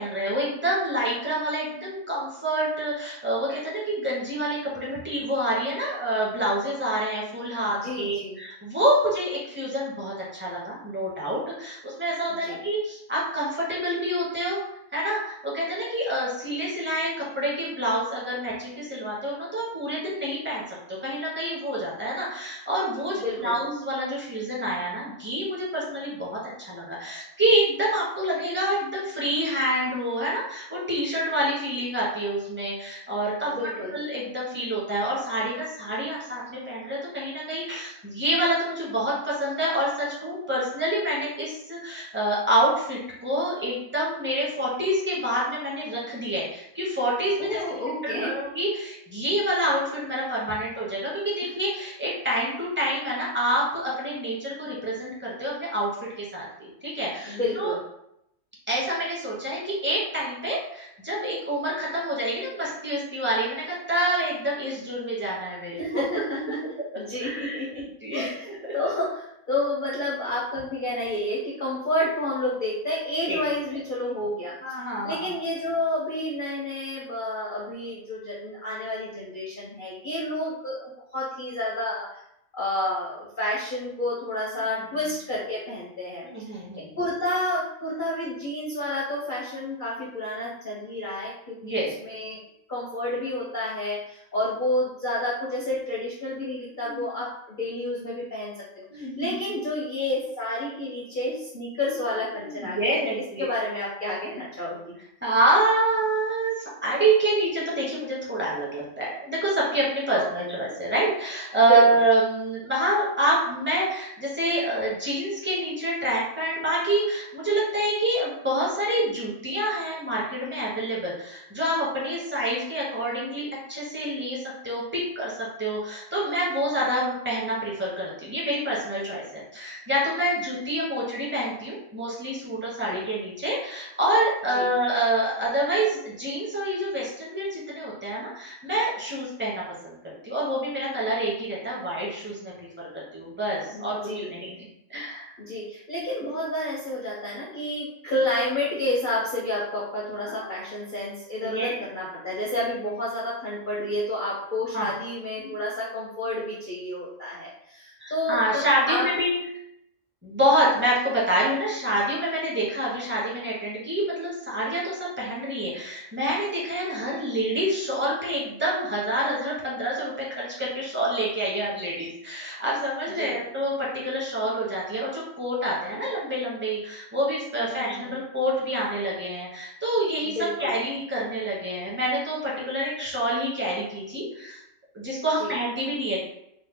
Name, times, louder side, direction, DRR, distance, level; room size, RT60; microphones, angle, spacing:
voice 1, 0.0-14.6 14.9-20.6 20.9-33.5 33.9-47.6 48.0-55.9 56.2-57.7 58.7-66.0 67.2-67.6 68.0-68.7 73.3-73.4 74.6-75.2 86.2-86.9 91.6-91.9 96.7-97.1 98.9-99.4 102.3-103.5 105.2-144.5 144.9-145.3 150.3-150.5 151.4-151.8 152.8-152.9 154.7-154.9 155.4-155.5 158.0-159.4 160.2-184.6 184.9-186.2, right 1 dB, 10° right, -6 dB, 0.8 m, -27 dB
voice 2, 7.7-8.4 12.4-12.6 23.2-23.6 33.4-34.0 47.4-48.4 57.2-57.8 65.8-66.6 66.9-67.9 68.1-82.2 82.5-86.6 87.0-92.4 92.7-105.0 110.1-110.3 111.7-111.8 132.8-133.0 134.5-134.7 143.7-144.3 145.4-159.1 173.2-173.4 177.5-178.2 180.2-180.7 185.4-185.5, left 1 dB, 50° left, -5 dB, 0.6 m, -30 dB
3.1 x 2.1 x 3.5 m, 0.77 s
omnidirectional pair, 1.4 m